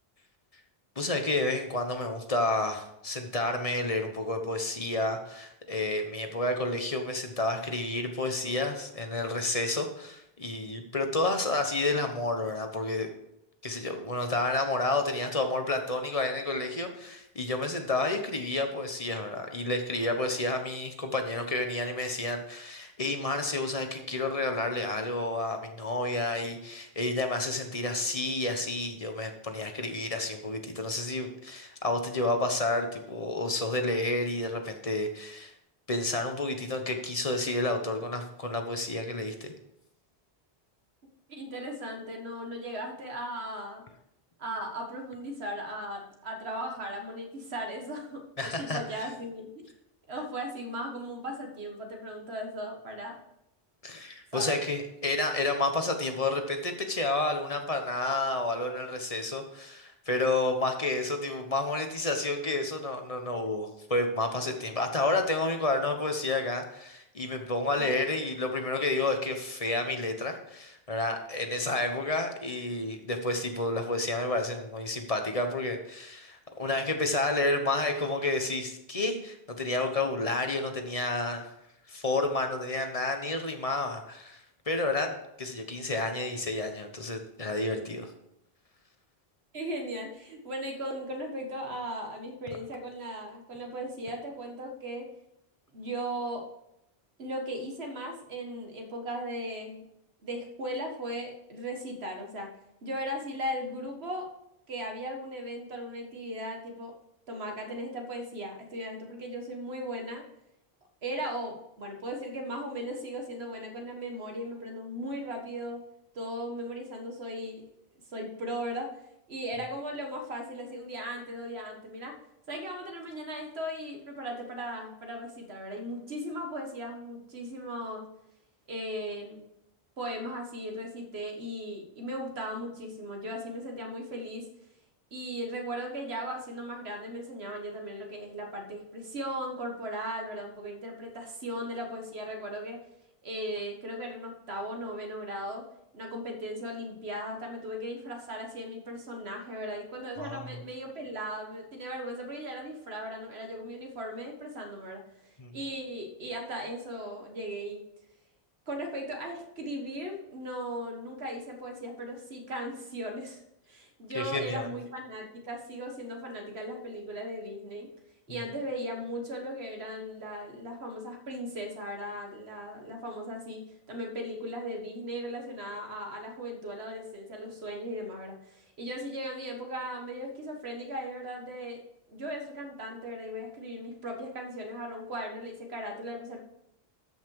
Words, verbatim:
Vos sabés que de vez en cuando me gusta sentarme, leer un poco de poesía. Eh, en mi época de colegio me sentaba a escribir poesías en el receso, y, pero todas así del amor, ¿verdad? Porque, qué sé yo, uno estaba enamorado, tenía tu amor platónico ahí en el colegio, y yo me sentaba y escribía poesías, ¿verdad? Y le escribía poesías a mis compañeros que venían y me decían: hey Marce, vos sabés que quiero regalarle algo a mi novia y ella me hace sentir así y así. Yo me ponía a escribir así un poquitito. No sé si a vos te llevó a pasar, tipo, o sos de leer y de repente pensar un poquitito en qué quiso decir el autor con la, con la poesía que leíste. Interesante, no, no llegaste a, a, a profundizar, a, a trabajar, a monetizar eso, tipo ya así. O fue así más como un pasatiempo, te pregunto eso para O sea saber. que era, era más pasatiempo. De repente pecheaba alguna empanada o algo en el receso, pero más que eso, tipo, más monetización que eso no, no, no hubo. Fue más pasatiempo. Hasta ahora tengo mi cuaderno de poesía acá y me pongo a leer, y lo primero que digo es que fea mi letra, ¿verdad? En esa época, y después, tipo, las poesías me parecen muy simpáticas porque una vez que empezás a leer más es como que decís, ¿qué? No tenía vocabulario, no tenía forma, no tenía nada, ni rimaba. Pero eran, qué sé yo, quince años, dieciséis años, entonces era divertido. Qué genial. Bueno, y con, con respecto a, a mi experiencia con la, con la poesía, te cuento que yo lo que hice más en época de, de escuela fue recitar. O sea, yo era así la del grupo que había algún evento, alguna actividad, tipo, toma, acá tenés esta poesía, estudia esto, porque yo soy muy buena. Era, o bueno, puedo decir que más o menos sigo siendo buena con la memoria y me aprendo muy rápido, todo memorizando, soy, soy pro, ¿verdad? Y era como lo más fácil, así un día antes, dos días antes, mira, ¿sabes que vamos a tener mañana esto? Y prepárate para, para recitar, ¿verdad? Hay muchísimas poesías, muchísimos eh, poemas así recité y, y me gustaba muchísimo, yo así me sentía muy feliz. Y recuerdo que ya siendo más grande me enseñaban ya también lo que es la parte de expresión corporal, ¿verdad? Un poco de interpretación de la poesía. Recuerdo que eh, creo que en un octavo, noveno grado, una competencia olimpiada, hasta me tuve que disfrazar así de mi personaje, ¿verdad? Y cuando eso era me- Wow. medio pelada, me tenía vergüenza porque ya era disfraz, ¿verdad? No, era yo con mi uniforme expresándome, ¿verdad? Ujú. Y, y hasta eso llegué. Con respecto a escribir, no, nunca hice poesías, pero sí canciones. Qué Yo era genial. muy fanática, sigo siendo fanática de las películas de Disney y antes Ujú. veía mucho lo que eran la- las famosas princesas, ¿verdad? La, las famosas así, también películas de Disney relacionadas a, a la juventud, a la adolescencia, a los sueños y demás, ¿verdad? Y yo así llegué a mi época medio esquizofrénica, es verdad, de yo voy a ser cantante, ¿verdad? Y voy a escribir mis propias canciones, agarré un cuaderno, le hice carátula, le puse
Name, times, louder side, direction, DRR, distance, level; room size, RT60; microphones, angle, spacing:
voice 1, 1.0-13.1 13.6-35.5 35.9-39.5 48.4-49.1 53.8-81.5 81.9-88.1 150.2-150.5 155.4-155.5 164.1-164.7, left 2 dB, 35° left, 5 dB, 1.2 m, -30 dB
voice 2, 41.3-43.8 44.4-49.7 50.1-53.2 54.3-54.6 67.8-68.0 89.5-95.1 95.7-96.5 97.2-99.8 100.2-102.5 102.8-104.3 104.7-106.9 107.3-110.3 111.0-115.8 116.1-117.6 118.1-119.0 119.3-122.2 122.5-128.1 128.7-129.4 130.0-134.5 135.1-142.8 143.2-145.7 145.9-157.9 158.7-167.9 168.3-181.8 182.1-186.4, equal, 90° right, 3 dB, 1.9 m, -37 dB
13.0 x 5.7 x 4.8 m, 0.83 s
omnidirectional pair, 1.0 m